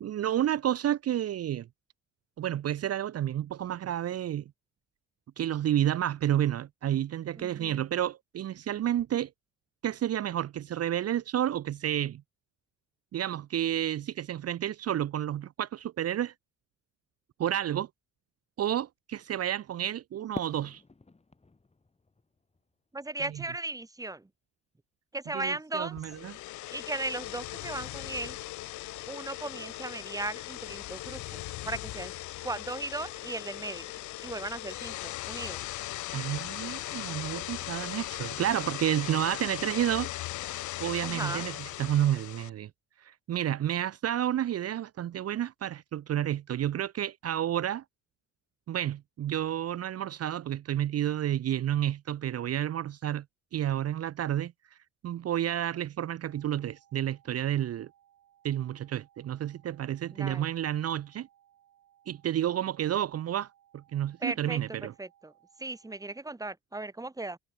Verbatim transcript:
No una cosa que, bueno, puede ser algo también un poco más grave que los divida más, pero bueno, ahí tendría que definirlo. Pero inicialmente, ¿qué sería mejor? ¿Que se revele el sol o que se, digamos, que sí, que se enfrente él solo con los otros cuatro superhéroes por algo, o que se vayan con él uno o dos? Pues sería Eh, chévere división. Que se vayan División, dos ¿verdad? y que de los dos que se van con él, uno comience a mediar entre los dos grupos para que sean cua- dos y dos y el del medio. Y vuelvan a ser cinco, unidos. Ah, no había pensado en eso. Claro, porque si no van a tener tres y dos, obviamente Ajá. necesitas uno en el medio. Mira, me has dado unas ideas bastante buenas para estructurar esto. Yo creo que ahora, bueno, yo no he almorzado porque estoy metido de lleno en esto, pero voy a almorzar y ahora en la tarde voy a darle forma al capítulo tres de la historia del, del muchacho este. No sé si te parece, te llamo Dale. en la noche y te digo cómo quedó, cómo va, porque no sé si lo termine, Perfecto, pero perfecto. Sí, sí me tienes que contar. A ver cómo queda.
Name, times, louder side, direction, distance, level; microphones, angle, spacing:
voice 1, 0.0-1.7 2.4-4.4 5.4-9.3 9.8-12.2 13.1-16.3 17.4-17.9 18.6-20.8 25.3-26.3 36.1-40.1 40.8-42.7 43.0-47.8 48.7-53.2 53.5-54.5 55.0-57.9 58.4-61.3 62.1-64.9, right 11 dB, 55° right, 0.7 m, -30 dB
voice 2, 7.3-7.9 22.9-24.3 25.1-26.0 26.7-28.4 29.1-32.1 32.4-33.9 34.2-35.6 41.0-41.4 60.1-60.5 64.2-65.3 65.6-67.4, right 2 dB, 10° right, 1.6 m, -37 dB
Fireworks, 20.3-23.4, left 3 dB, 20° left, 4.6 m, -45 dB
secador Perruqueria rosa tous carrer ruben dario sant andreu, 26.0-42.5, left 17 dB, 75° left, 0.6 m, -39 dB
sound 1, 56.2-66.2, right 11 dB, 70° right, 4.7 m, -65 dB
cardioid pair, 90°, 30 cm